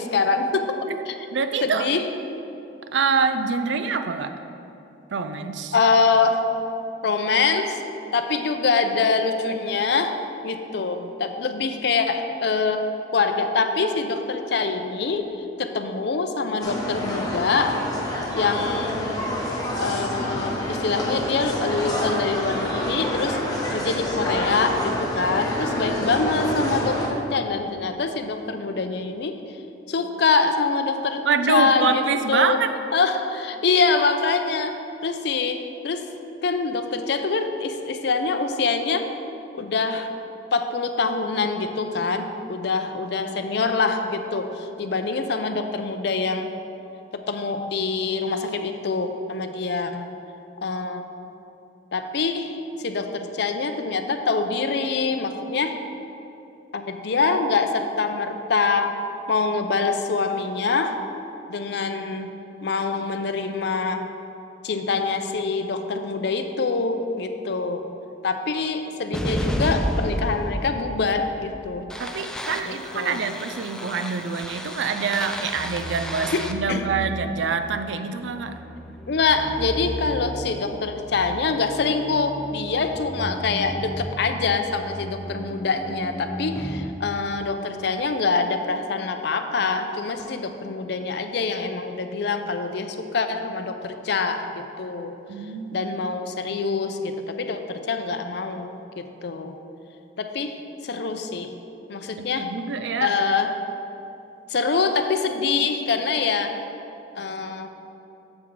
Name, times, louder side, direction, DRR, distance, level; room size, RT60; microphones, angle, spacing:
voice 1, 0.0-0.8 1.1-1.2 1.6-2.0 5.7-6.5 7.0-7.8 8.1-10.2 10.4-17.9 18.3-19.1 19.8-23.4 23.7-29.4 29.9-32.6 32.9-36.1 36.4-39.1 39.5-40.1 40.5-46.5 47.1-50.1 50.6-51.1 51.9-55.8 56.7-59.0 59.3-61.0 61.5-62.3 62.6-64.1 64.6-68.0 68.2-71.9 72.7-73.3 76.3-76.9 79.1-95.2 95.7-99.6 100.2-101.6 101.9-102.5 103.0-103.6 104.5-106.6 107.1-107.7, left 4 dB, 65° left, 7 dB, 0.5 m, -25 dB
voice 2, 1.3-1.9 2.9-4.3 5.1-5.7 31.2-32.7 72.0-78.6 95.3-95.9 102.2-103.1, right 5 dB, 85° right, 9 dB, 0.4 m, -25 dB
sound 1, 16.6-27.1, left 1 dB, 20° left, 1.0 m, -27 dB
sound 2, 69.1-86.9, equal, 5° left, 0.3 m, -33 dB
7.5 x 5.9 x 4.6 m, 2.8 s
head